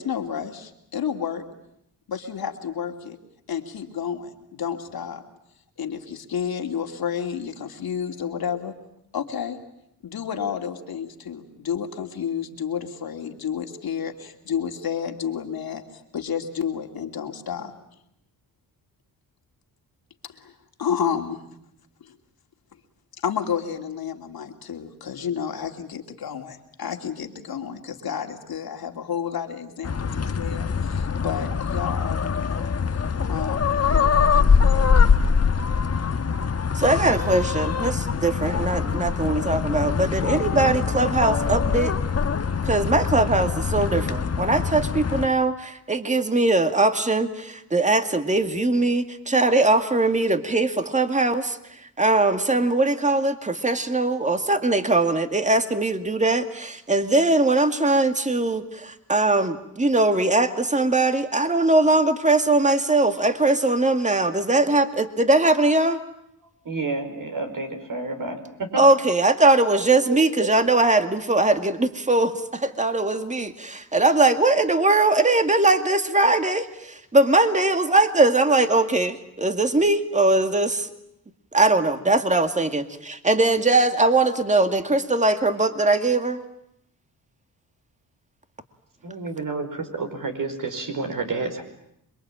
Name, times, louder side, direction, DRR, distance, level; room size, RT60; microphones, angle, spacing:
voice 1, 0.0-1.4 2.1-3.2 3.5-5.2 5.8-8.7 9.1-9.6 10.0-17.7 20.3-21.4 22.0-22.1 23.2-32.7 33.3-35.2 35.5-35.6, left 8 dB, 70° left, 3 dB, 2.9 m, -31 dB
sound 1, 29.8-45.3, left 6 dB, 40° left, 1.3 m, -23 dB
voice 2, 36.7-42.0 42.6-66.0 68.8-80.9 81.5-86.4, right 2 dB, 20° right, 8 dB, 2.2 m, -21 dB
voice 3, 66.7-68.8 69.7-70.5 89.0-91.6, right 3 dB, 55° right, 5 dB, 5.1 m, -30 dB
27.0 x 22.5 x 8.9 m, 0.78 s
cardioid pair, 75°, 38 cm